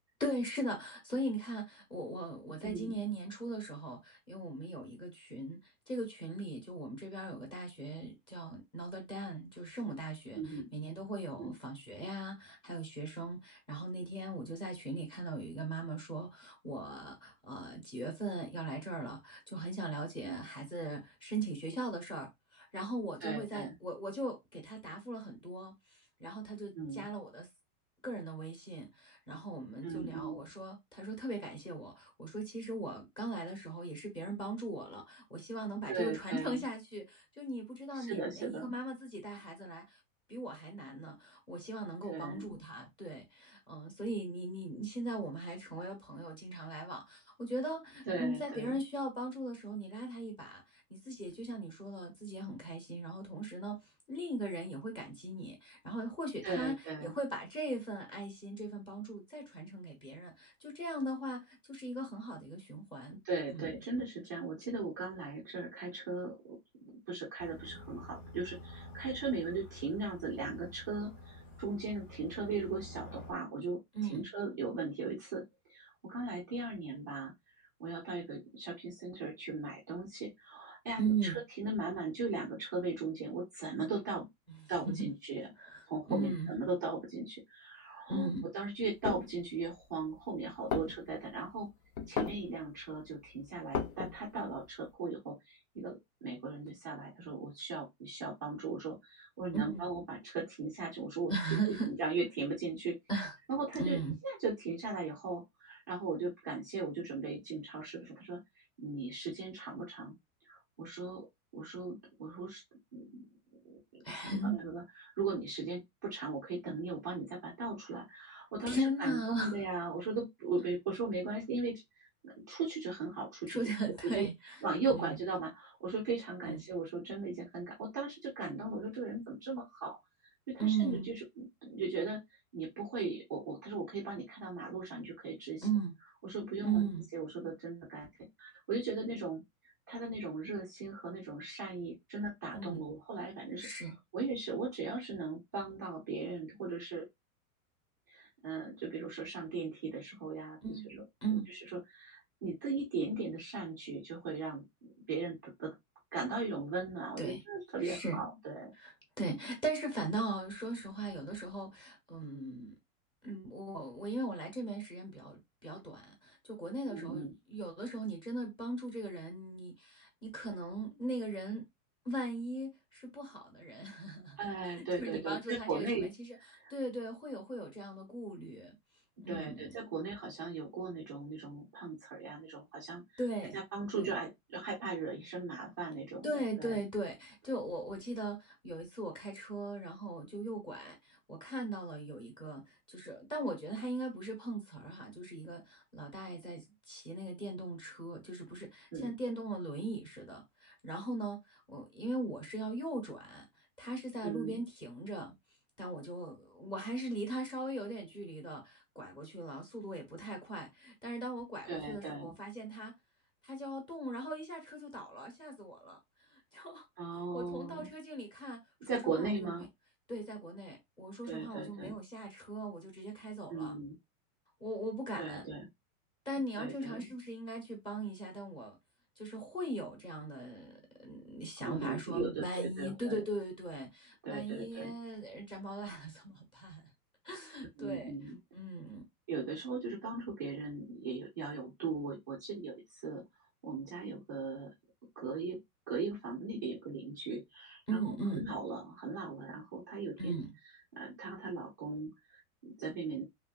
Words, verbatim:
对，是的。所以你看，我我我在今嗯。年年初的时候，因为我们有一个群，这个群里就我们这边儿有个大学叫 Notre Dame，就圣母大学，嗯哼。每年都会有嗯。访学呀，还有学生。然后那天我就在群里看到有一个妈妈说，我，呃，几月份要来这儿了，就很想了解孩子申请学校的事儿。然后我就会在哎哎。我我就给她答复了很多，然后她就加嗯。了我的私个人的微信，然后我们就聊。嗯嗯。我说她说特别感谢我，我说其实我刚来的时候也是别人帮助我了，我希望能把这个传承对对。下去。就你不知道是你诶，一个的是的。妈妈自己带孩子来，比我还难呢，我希望能够帮助对。她。对，嗯，所以你你现在我们还成为了朋友，经常来往。我觉得，嗯，在别人对对。需要帮助的时候，你拉他一把，你自己就像你说的，自己也很开心，然后同时呢，另一个人也会感激你，然后或许他也对对。会把这份爱心、这份帮助再传承给别人，就这样的话，就是一个很好的一个循环。对对，嗯。真的是这样。我记得我刚来这儿开车，我不是开得不是很好，就是开车里面就停那样子，两个车中间的停车位如果小的话，我就停嗯。车有问题。有一次，我刚来第二年吧，我要到一个 shopping center 去买东西，哎呀，车嗯。停得满满，就两个车位中间，我怎么都倒倒不进去，从后面怎嗯。么都倒不进去。我嗯。当时越倒不进去越慌，后面好多车在等，然后前面一辆车就停下来，但他倒到车库以后，一个美国人就下来，他说：“我需要你需要帮助。”我说我说：“你能帮嗯。我把车停下去？”我说：“我越紧张越停不进去。”然后他就一嗯。下就停下来以后，然后我就感谢，我就准备进超市的时候，他说：“你时间长不长？”我说我说我说是嗯，他说：“如果你时间不长，我可以等你，我帮你再把它倒出来。”我当时天感动的呐。呀，我说都我没我说：“没关系，因为出去就很好出去，出去我就对，往右拐嗯。知道吗？”我说：“非常感嗯。谢。”我说：“真的已经很感”我当时就感动了，我说：“这个人怎么这么好？”因为他甚至嗯。就是就觉得你不会我我他说：“我可以帮你开到马路上，你就可以直行。”嗯，我说：“不用了，谢嗯。谢。”我说的真的感谢。我就觉得那种他的那种热心和那种善意真的打动了嗯，我，后来反正是是。我也是，我只要是能帮到别人，或者是嗯，就比如说上电梯的时候呀，就是嗯，说就嗯。是说你这一点点的善举就会让别人得得感到一种温暖，我觉得对，真的特别是。好，对。对，但是反倒说实话，有的时候，嗯，嗯，我我因为我来这边时间比较比较短，就国内的时候，嗯嗯。有的时候你真的帮助这个人，你你可能那个人万一是不好的人，哎，就是你对对对，在帮助他这个行为，国内其实对对，会有会有这样的顾虑。对对，在嗯。国内好像有过那种那种碰瓷儿呀，那种好像大对，家帮助就对。爱就害怕惹一身麻烦那种的，对对。对对，就我我记得有一次我开车，然后就右拐，我看到了有一个就是但我觉得他应该不是碰瓷儿哈，就是一个老大爷在骑那个电动车，就是不是像嗯。电动的轮椅似的。然后呢，我因为我是要右转，他是在路边嗯。停着，但我就我还是离他稍微有点距离地拐过去了，速度也不太快。但是当我拐过去的时候，我对对。发现他他就要动，然后一下车就倒了，吓死我了。就我从倒哦。车镜里看，说实在国话我内吗？就没对，在国内，我说实对话我对对。就没有下车，我就直接开走了。嗯。我我不敢，对对。但你要正常是对对。不是应该去帮一下，但我就是会有这样的，嗯，想法说，有的对对，万一对对会。对对对，对万一对对。沾包烂了怎么办？嗯对，嗯。嗯。有的时候就是帮助别人也有要有度。我我记得有一次，我们家有个隔一隔一个房子那边有个邻居，然后很嗯嗯。老了很老了，然后她有天，嗯。呃，她和她老公在外面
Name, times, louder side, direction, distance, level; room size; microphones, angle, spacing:
voice 1, 0.2-5.6 5.9-25.7 26.2-27.5 28.0-40.0 40.3-53.8 54.1-56.8 57.0-63.2 63.5-63.7 73.9-74.3 81.0-81.4 84.8-85.1 85.7-85.8 86.1-86.5 88.1-88.5 94.3-94.5 99.5-99.8 101.3-101.9 103.1-103.3 103.8-104.1 114.0-114.6 118.7-119.5 123.5-124.6 124.9-125.2 126.5-126.6 130.6-131.1 135.6-135.9 136.6-137.0 142.5-142.8 143.6-143.9 150.6-150.9 151.2-151.5 157.2-157.4 157.8-158.2 158.8-158.9 159.2-162.7 163.2-171.6 172.0-174.4 174.8-176.4 176.7-178.7 179.2-179.8 183.2-183.6 184.0-184.1 186.2-192.6 192.9-203.5 203.8-205.3 205.8-212.9 213.4-216.0 216.3-216.8 217.3-219.6 220.1-223.7 224.6-225.4 226.3-228.7 229.2-236.8 237.2-238.1 238.5-239.0 247.9-248.4 250.2-250.5, right 2 dB, 10° left, 1.0 m, -39 dB
voice 2, 2.6-3.0 10.3-10.7 11.4-11.5 20.2-20.4 23.2-23.7 26.7-27.1 29.8-30.4 35.9-36.6 37.9-38.7 42.1-42.6 48.1-48.8 56.4-57.1 63.2-73.8 74.1-75.4 75.7-77.3 77.8-84.2 84.7-91.7 92.1-101.3 101.7-103.0 103.5-108.4 108.8-110.1 110.5-111.2 111.5-112.6 112.9-113.2 113.6-113.8 114.2-123.6 124.0-124.3 124.6-130.0 130.5-132.2 132.5-135.7 136.2-136.8 137.1-138.1 138.4-139.4 139.9-143.7 144.1-147.0 148.1-151.0 151.3-154.6 155.1-155.7 156.1-158.7 166.9-167.3 174.4-176.1 176.4-176.7 179.3-183.0 183.5-186.8 198.9-199.1 204.2-204.6 211.7-212.3 217.0-217.9 218.9-219.7 221.3-222.0 223.5-224.0 225.2-225.7 226.6-227.1 231.6-233.2 234.2-234.9 237.8-238.4 239.3-243.2 243.6-244.7 245.2-245.6 245.9-250.4 250.9-253.2, right 4 dB, 15° right, 0.3 m, -38 dB
sound 1, 67.4-73.3, left 1 dB, 45° left, 1.1 m, -50 dB
sound 2, 88.8-89.3 90.0-90.1 90.5-90.6 90.7-91.4 91.9-92.5 92.9-93.0 93.2-94.4, left 7 dB, 70° left, 0.9 m, -35 dB
3.1 x 2.4 x 2.4 m
supercardioid pair, 155°, 44 cm